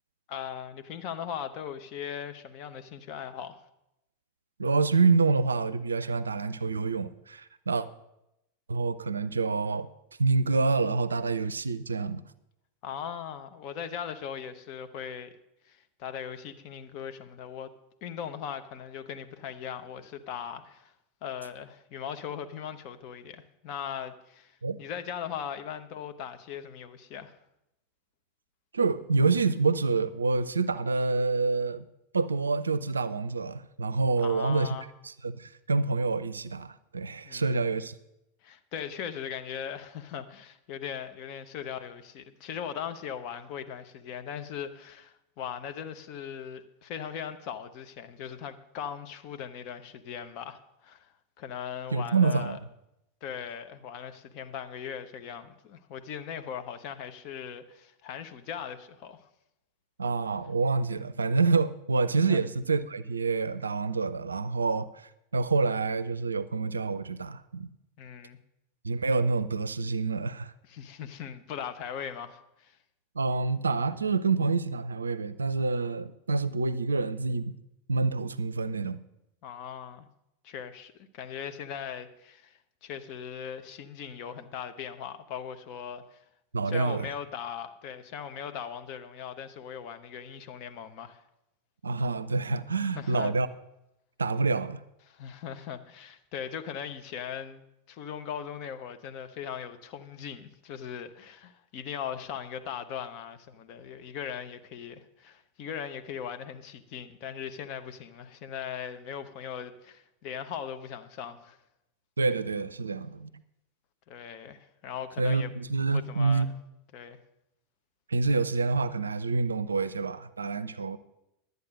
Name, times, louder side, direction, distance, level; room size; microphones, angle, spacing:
voice 1, 0.3-3.6 12.8-15.3 15.6-17.7 18.0-20.9 21.2-27.4 34.2-34.9 37.2-37.6 38.4-51.1 51.4-52.6 53.2-59.3 62.3-62.4 68.0-68.4 70.6-72.8 79.4-80.1 80.4-86.2 86.7-91.2 92.9-93.3 95.1-111.6 114.1-115.5 115.9-116.5 116.9-117.2, left 8 dB, 50° left, 1.0 m, -39 dB
voice 2, 4.6-7.9 8.7-9.9 10.2-12.2 24.6-24.8 28.7-31.8 32.1-34.8 35.0-38.0 51.9-52.6 60.0-64.9 65.3-67.7 68.8-70.5 73.2-77.5 77.9-79.0 86.5-87.1 91.8-93.5 94.2-94.8 112.2-113.3 115.2-116.5 118.1-121.0, right 4 dB, 85° right, 0.4 m, -27 dB
11.5 x 8.1 x 6.5 m
figure-of-eight pair, 85°, 0 cm